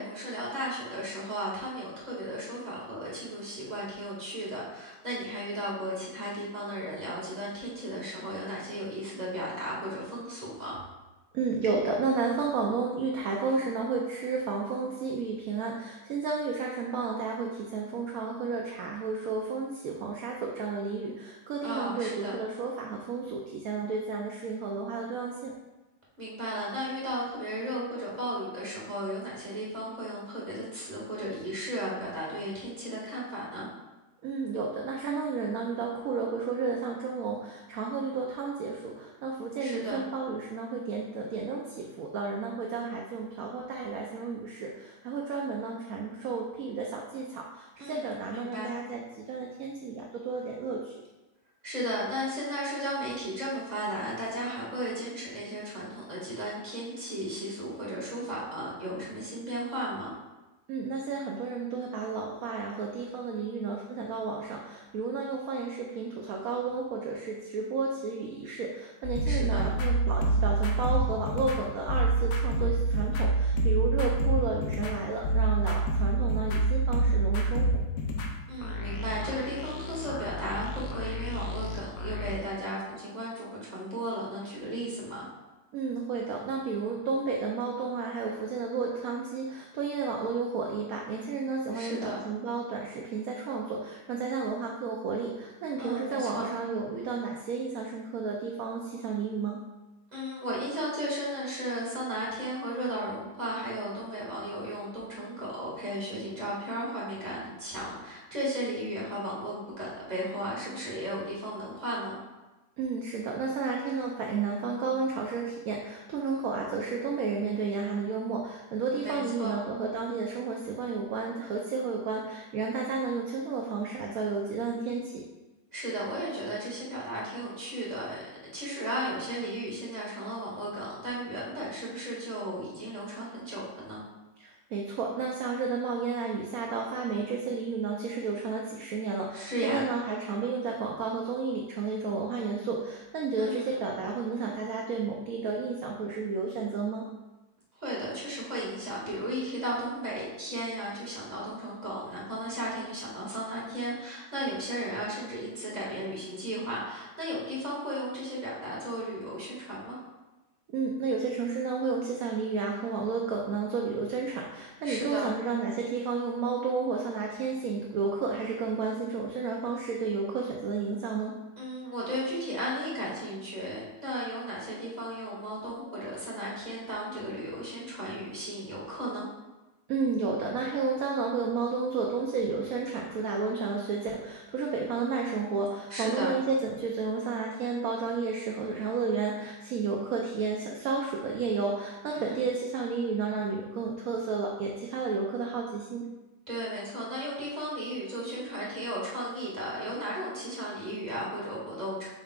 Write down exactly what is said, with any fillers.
同事聊大学的时候啊，他们有特别的说法和庆祝习惯，挺有趣的。那你还遇到过其他地方的人聊极端天气的时候，有哪些有意思的表达或者风俗吗？嗯，有的。那南方广东遇台风时呢，会吃防风鸡，寓意平安；新疆遇沙尘暴呢，大家会提前封窗、喝热茶，或者说“风起黄沙走”这样的俚语。各地呢哦，都有独特是的，的说法和风俗，体现了对自然的适应和文化的多样性。明白了。那遇到特别热或者暴雨的时候，有哪些地方会用特别的词或者仪式啊，表达对天气的看法呢？嗯，有的。那山东人呢，遇到酷热会说热得像蒸笼，常喝绿豆汤解暑。那福建是的，邻村暴雨时呢，会点灯点灯祈福，老人呢会教孩子用瓢泼大雨来形容雨势，还会专门呢传授避雨的小技巧。这些表嗯，达呢，让大明白。家在极端的天气里啊，多多了点乐趣。是的，那现在社交媒体这么发达，大家还会坚持那些传统的极端天气习俗或者说法吗？有什么新变化吗？嗯，那现在很多人都会把老话呀和地方的俚语呢分享到网上，比如呢用方言视频吐槽高温，或者是直播祈雨仪式。那年轻人呢，是的，他们保表情包和网络梗的二次创作传统，比如热哭了，雨神来了，让老传统呢以新方式融入生活。嗯，明白。这个地方特色表达会不会因为网络梗又被大家重新关注和传播了？能举个例子吗？嗯，会的。那比如东北的猫冬啊，还有福建的落汤鸡，都因为网络又火了一把。年轻人呢喜欢用表是的，情包、短视频再创作，让家乡文化更有活力。那你平时嗯，在网没错。上有遇到哪些印象深刻的地方气象俚语吗？嗯，我印象最深的是桑拿天和热岛融化，还有东北网友用冻成狗配雪景照片儿，画面感很强。这些俚语和网络梗的背后啊，是不是也有地方文化呢？嗯，是的。那像夏天呢，反映南方高温潮湿的体验；冻城口啊，则是东北人面对严寒的幽默。很多地方俚语呢，没错，都和当地的生活习惯有关，和气候有关，也让大家呢用轻松的方式来交流极端的天气。是的，我也觉得这些表达挺有趣的。其实啊，有些俚语现在成了网络梗，但原本是不是就已经流传很久了呢？没错，那像“热得冒烟”啊、“雨下到发霉”这些俚语呢，其实流传了几十年了，是呀，现在呢还常被用在广告和综艺里，成为一种文化元素。那你觉得这些嗯，表达会影响大家对某地的印象或者是旅游选择吗？会的，确实会影响。比如一提到东北天呀，就想到冻成狗；南方的夏天就想到桑拿天。那有些人啊，甚至因此改变旅行计划。那有地方会用这些表达做旅游宣传吗？嗯，那有些城市呢会用气象俚语啊和网络梗呢做旅游宣传。那你是的，更想知道哪些地方用猫冬或桑拿天吸引游客，还是更关心这种宣传方式对游客选择的影响呢？嗯，我对具体案例感兴趣。那有哪些地方用猫冬或者桑拿天当这个旅游宣传语吸引游客呢？嗯，有的。那黑龙江呢，会用猫冬做冬季旅游宣传，主打温泉和雪景，突出北方的慢生活。广是的，东的一些景区则用桑拿天包装夜市和水上乐园，吸引游客体验消消暑的夜游。那本地的气象俚语呢，让旅游更有特色了，也激发了游客的好奇心。对，没错。那用地方俚语做宣传挺有创意的。有哪种气象俚语啊，或者活动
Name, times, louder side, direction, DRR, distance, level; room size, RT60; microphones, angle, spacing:
voice 1, 0.0-10.8 21.6-22.4 26.2-33.7 39.6-40.0 47.8-48.7 51.6-60.1 69.3-69.7 78.5-85.3 91.7-92.2 95.8-96.5 100.1-112.2 119.0-119.6 125.7-128.2 128.5-134.0 139.3-139.9 143.4-143.8 147.7-160.0 164.8-165.3 171.6-179.2 185.9-186.3 192.1-192.5 196.5-202.1, equal, 25° right, -6 dB, 2.0 m, -35 dB
voice 2, 11.3-25.5 34.2-50.9 60.7-77.7 85.7-99.6 112.8-125.2 134.4-147.1 160.7-171.4 179.9-196.0, right 4 dB, 65° right, 0 dB, 1.0 m, -32 dB
sound 1, 69.0-82.4, right 2 dB, 85° left, 1.4 m, -28 dB
7.0 x 5.7 x 2.4 m, 1.1 s
omnidirectional pair, 1.9 m